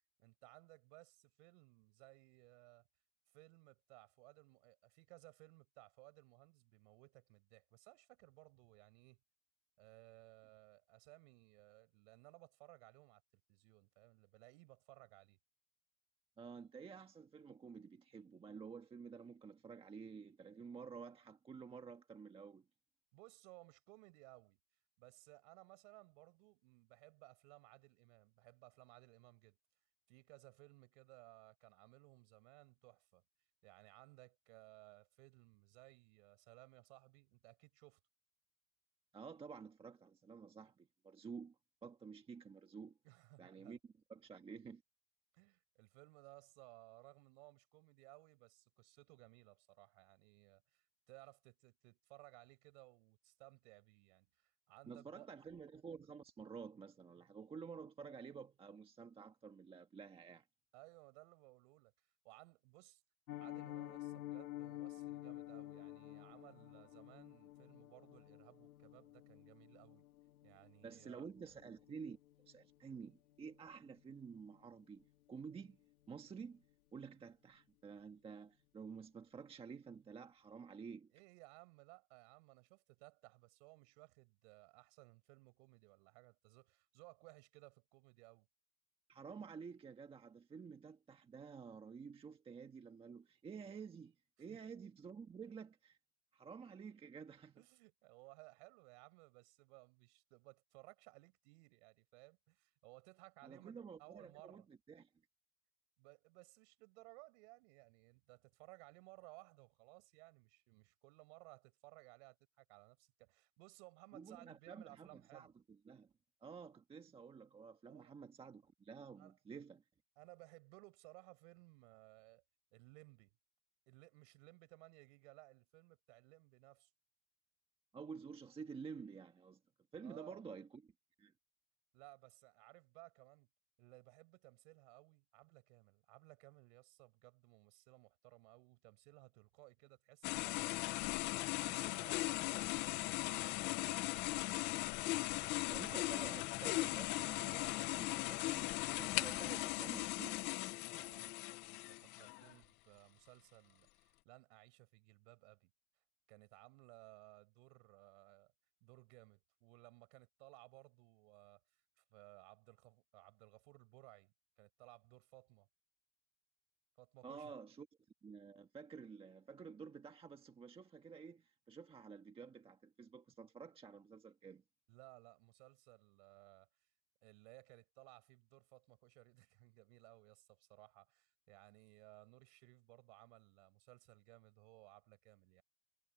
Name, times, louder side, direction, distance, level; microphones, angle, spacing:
voice 1, 0.2-2.8 3.3-9.2 9.8-13.2 13.5-15.4 23.1-24.6 25.0-29.6 30.1-33.2 33.6-38.0 43.0-43.8 45.3-55.3 60.7-61.9 62.2-63.0 63.4-70.1 70.4-71.3 81.1-88.5 94.5-94.6 97.6-104.7 106.0-115.5 117.9-118.1 119.2-119.4 120.2-122.4 122.7-123.4 123.9-126.9 130.0-130.4 131.9-133.5 133.8-144.8 150.8-151.4 151.7-155.7 156.3-158.5 158.8-165.7 167.0-167.5 174.9-176.7 177.2-185.6, right 29 dB, 55° right, 7.0 m, -61 dB
voice 2, 16.4-22.6 39.1-43.0 43.4-43.8 44.1-44.8 54.8-60.5 70.8-72.2 72.5-75.8 76.1-76.6 76.9-81.1 89.1-96.0 96.3-97.6 103.4-105.1 114.1-115.5 115.9-116.1 116.4-119.8 127.9-129.6 129.9-130.9 131.2-131.3 145.7-150.5 167.2-167.9 168.2-174.6, right 6 dB, 15° right, 1.5 m, -52 dB
Piano, 63.3-74.2 74.4-74.7 75.0-75.1 75.5-75.7 76.0-76.1, left 15 dB, 85° left, 1.9 m, -52 dB
sound 1, 140.2-152.5, left 19 dB, 25° left, 0.5 m, -39 dB
supercardioid pair, 160°, 42 cm